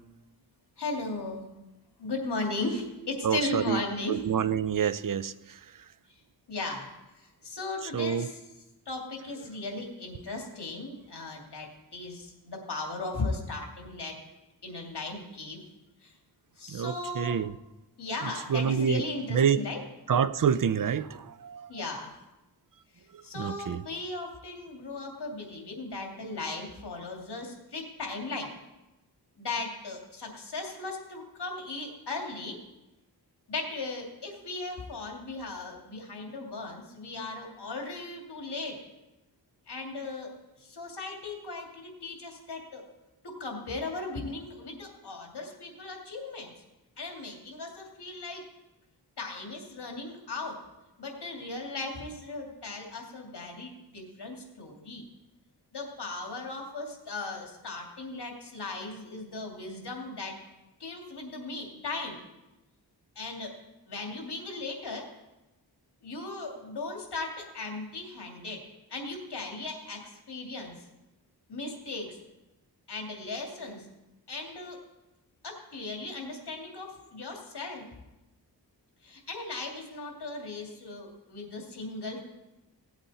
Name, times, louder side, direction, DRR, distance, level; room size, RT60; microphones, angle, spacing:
voice 1, 0.8-1.5 2.0-4.3 6.1-6.2 6.5-6.9 7.1-8.4 8.9-14.2 14.6-15.6 16.0-16.1 16.6-17.4 18.0-19.8 21.7-22.1 22.9-28.5 29.4-32.6 33.5-38.8 39.7-40.3 40.6-42.8 43.2-46.5 47.0-48.4 49.2-50.6 51.0-55.0 55.7-60.4 60.8-62.2 63.2-63.6 63.9-65.1 66.0-68.6 68.9-70.8 71.5-72.2 72.9-73.9 74.3-74.8 75.4-77.9 79.0-82.2, left 3 dB, 65° left, 1 dB, 2.5 m, -37 dB
voice 2, 3.2-3.8 4.1-5.6 7.9-8.3 16.7-17.5 18.5-19.0 19.3-19.6 20.1-21.7 23.4-23.8, right 7 dB, 50° right, 15 dB, 0.5 m, -27 dB
17.0 x 8.0 x 4.2 m, 0.99 s
wide cardioid pair, 70°, 42 cm